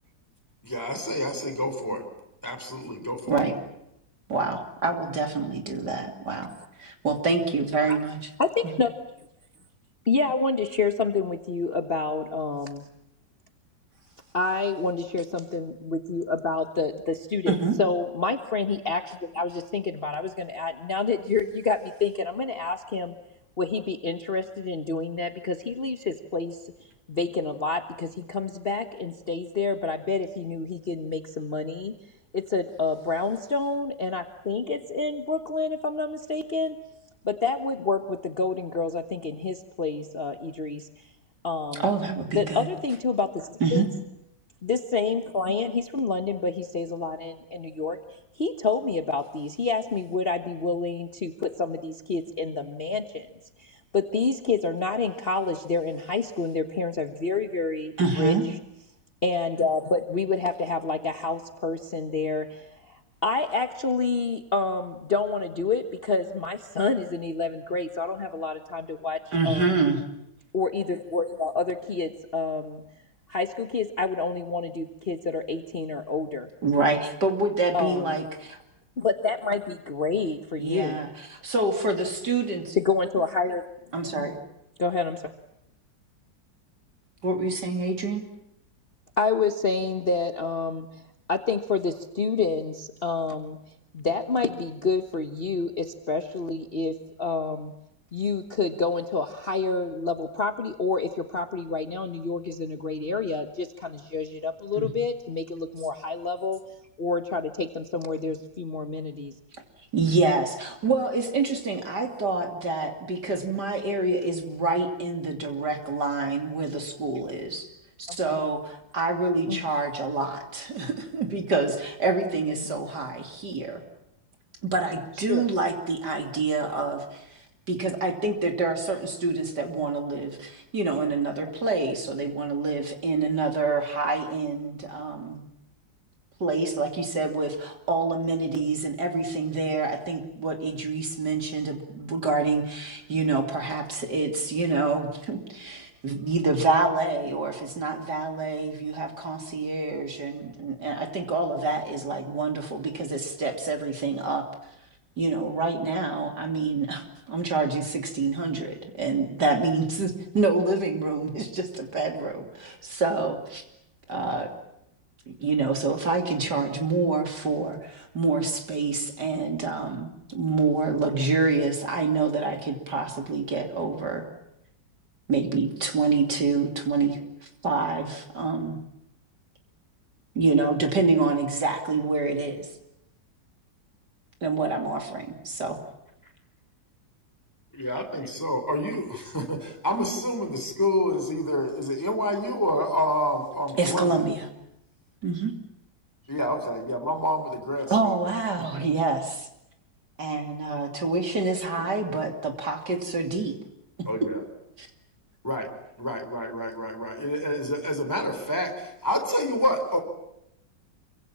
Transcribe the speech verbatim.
Yeah, I say I say go for it. Absolutely, go for it. Right. Wow. I will definitely do that. Wow. Well, thank you very much. I think no, yeah, I wanted to share something with you about um I wanted to share something with you about the the students. Mm-hmm. So my friend, he actually, I was just thinking about, it, I was going to add, now that you're, you got me thinking, I'm going to ask him, would he be interested in doing that? Because he leaves his place vacant a lot because he comes back and stays there. But I bet if he knew he can make some money, it's a, a brownstone, and I think it's in Brooklyn, if I'm not mistaken. But that would work with the Golden Girls, I think, in his place, uh, Idris. Um, Oh, that would be the other good. thing too about the students, Mm-hmm. this same client, he's from London, but he stays a lot in, in New York. He told me about these. He asked me, would I be willing to put some of these kids in the mansions? But these kids are not in college, they're in high school, and their parents are very, very Mm-hmm. rich. And, uh, but we would have to have like a house person there. I actually um, don't want to do it because my son is in eleventh grade, so I don't have a lot of time to watch um, Mm-hmm. or either worry about other kids, um, high school kids. I would only want to do kids that are eighteen or older. Right. But would that be Um, like, but that might be great for you yeah. So for the students, to go into a higher. I'm sorry. Go ahead. I'm sorry. What were you saying, Adrian? I was saying that um, I think for the students, um, that might be good for you, especially if um, you could go into a higher level property, or if your property right now in New York is in a great area, just kind of zhuzh it up a little bit to make it look more high level, or try to take them somewhere there's a few more amenities. Yes. Well, it's interesting. I thought that because my area is right in the direct line where the school is. So I really charge a lot because everything is so high here. But I do Sure. like the idea of, because I think that there are certain students that want to live, you know, in another place, or they want to live in another high-end um, place, like you said, with all amenities and everything there. I think what Idris mentioned regarding, you know, perhaps it's, you know, either valet, or if it's not valet, if you have concierge, and, and I think all of that is like wonderful because it steps everything up. You know, right now, I mean, I'm charging sixteen hundred, and that means no living room, it's just a bedroom. So, uh, you know, so if I can charge more for more space and um, more luxurious, I know that I could possibly get over maybe twenty-two, twenty-five, um, you know, depending on exactly where it is and what I'm offering. So, Yeah, I think so. Are you? I'm assuming the school is either is it N Y U or um, um it's Columbia. Columbia. Yeah, okay. Yeah, my mom went to grad Oh, school there. wow. Yes. And uh, tuition is high, but the pockets are deep. Oh yeah. Right, right, right, right, right, right. And as a, as a matter of fact, I'll tell you what. Oh,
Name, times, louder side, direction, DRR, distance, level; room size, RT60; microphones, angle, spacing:
voice 1, 0.6-2.1 2.4-3.4 187.7-194.2 196.3-198.2 198.6-198.7 201.8-201.9 204.0-204.4 205.4-205.7 206.0-210.0, left 1 dB, 10° left, 4 dB, 4.8 m, -28 dB
voice 2, 4.3-6.5 6.8-8.3 8.6-8.7 17.5-17.8 41.7-42.7 43.6-43.9 58.0-58.4 69.3-70.0 76.6-78.6 80.6-82.8 83.9-84.3 87.2-88.3 104.7-104.9 109.9-117.7 118.2-123.8 124.6-127.4 127.7-135.4 136.4-154.5 155.2-163.6 164.1-164.5 165.3-174.2 175.3-177.2 177.6-178.8 180.3-182.7 184.4-185.8 193.8-194.4 195.2-195.5 197.9-199.5 200.2-203.6 204.8-204.9, right 3 dB, 60° right, 4 dB, 3.5 m, -27 dB
voice 3, 8.4-8.9 10.0-12.9 14.3-23.1 23.6-26.6 27.1-31.9 32.3-36.8 37.2-40.9 41.4-41.9 42.3-43.8 44.6-48.0 48.4-53.3 53.6-58.3 59.2-69.8 70.5-72.8 73.3-76.5 77.7-78.2 79.0-81.0 82.7-83.6 84.2-84.3 84.8-85.3 89.2-90.9 91.3-93.6 93.9-97.7 98.1-106.6 107.0-109.3 118.1-118.4 119.5-119.6 122.5-122.9 125.3-125.5, left 4 dB, 35° left, 7 dB, 1.4 m, -28 dB
28.0 x 24.0 x 8.9 m, 0.82 s
omnidirectional pair, 2.0 m